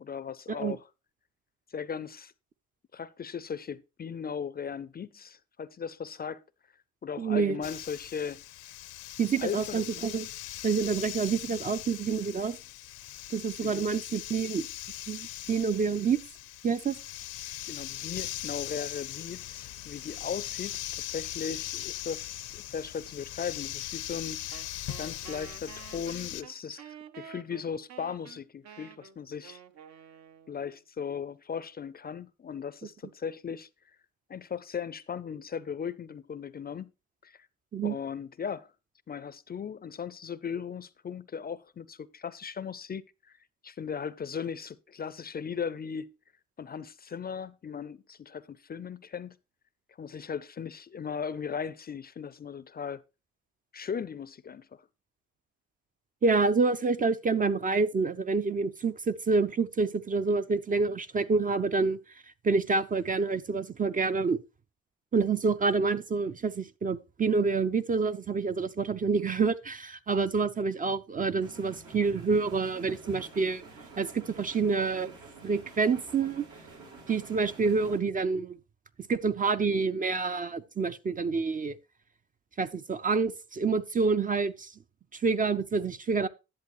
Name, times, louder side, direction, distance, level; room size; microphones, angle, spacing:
voice 1, 0.0-0.8 1.7-2.3 2.9-6.4 7.0-8.4 9.4-9.8 13.6-13.9 17.7-24.4 25.0-29.6 30.5-33.7 34.3-36.9 37.2-37.4 37.8-38.7 39.1-43.4 43.6-46.1 46.6-49.4 50.0-53.0 53.7-54.9, left 7 dB, 30° left, 0.5 m, -37 dB
voice 2, 7.2-7.6 9.2-10.3 10.6-12.6 13.3-14.7 15.1-16.2 16.6-17.0 37.7-38.0 56.2-62.0 62.4-64.4 65.1-73.6 74.0-75.1 75.4-76.5 77.1-78.6 79.1-81.8 82.6-84.7 85.1-86.3, right 4 dB, 30° right, 0.4 m, -27 dB
sound 1, 7.6-26.4, left 14 dB, 80° left, 0.7 m, -40 dB
Wind instrument woodwind instrument, 24.5-30.8, right 8 dB, 60° right, 0.7 m, -49 dB
sound 2, 71.4-78.0, right 3 dB, 80° right, 3.5 m, -50 dB
10.5 x 7.6 x 3.0 m
cardioid pair, 90°, 30 cm